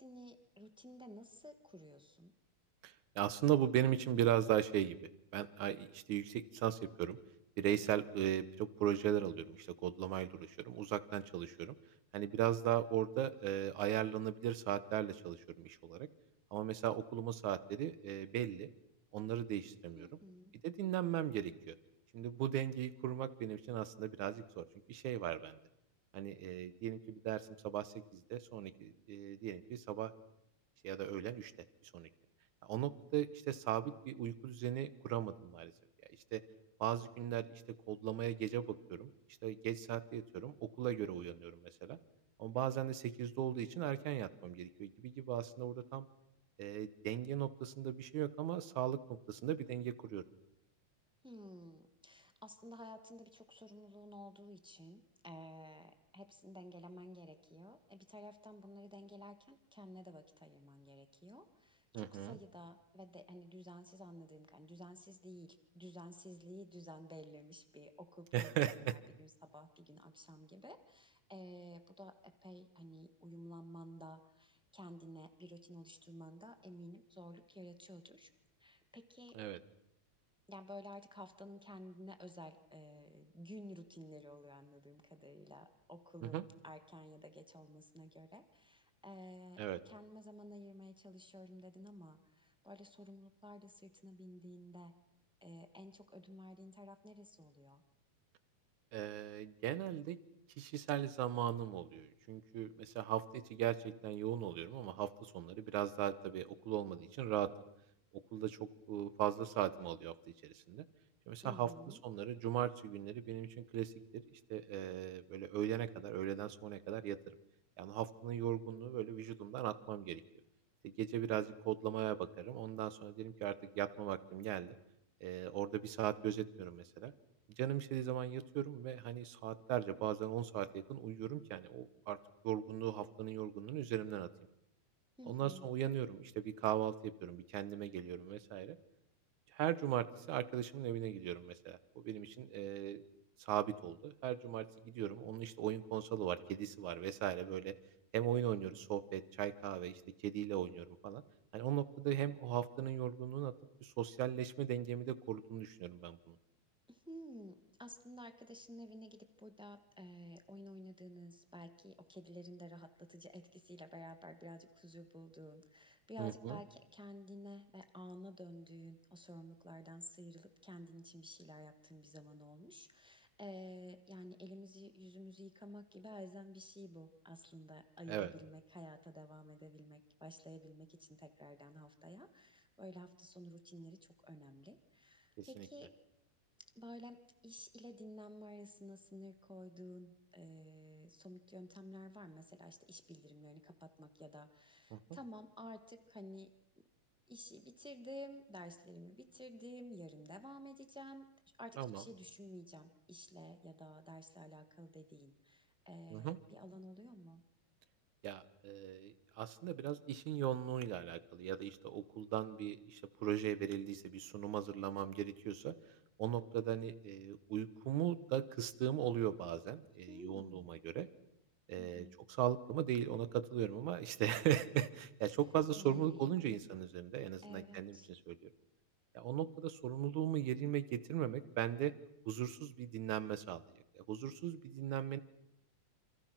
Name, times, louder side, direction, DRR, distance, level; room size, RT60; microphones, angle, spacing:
voice 1, 0.0-2.4 20.0-20.5 51.2-78.3 78.6-79.4 80.5-94.9 95.4-97.8 111.4-112.0 135.2-135.7 156.9-185.9 186.7-196.5 197.3-201.3 201.6-207.4 220.1-220.7 221.8-222.2 225.8-226.5 227.4-228.1, equal, 5° right, 9 dB, 0.5 m, -53 dB
voice 2, 2.8-5.0 5.3-7.2 7.6-11.8 12.1-16.1 16.5-18.7 19.1-20.1 20.6-21.7 22.1-25.6 26.1-30.1 30.8-31.5 31.9-32.1 32.6-35.7 36.3-36.4 36.8-37.5 37.9-39.1 39.4-42.0 42.4-46.1 46.6-50.2 61.9-62.4 68.3-68.9 79.3-79.6 86.3-86.4 89.6-89.8 98.9-100.2 100.6-107.5 108.3-110.1 110.4-110.9 111.3-117.2 117.8-120.2 120.8-124.8 125.2-127.1 127.6-132.2 132.4-134.3 135.3-138.8 139.5-143.0 143.4-147.7 148.1-151.2 151.5-153.5 153.8-156.4 166.2-166.6 178.1-178.3 185.4-185.7 194.9-195.0 201.8-202.0 206.1-206.4 208.2-215.7 216.2-221.1 221.7-228.4 229.2-231.9 232.3-235.2, right 11 dB, 75° right, 14 dB, 2.5 m, -38 dB
28.0 x 27.5 x 6.0 m, 0.81 s
omnidirectional pair, 3.4 m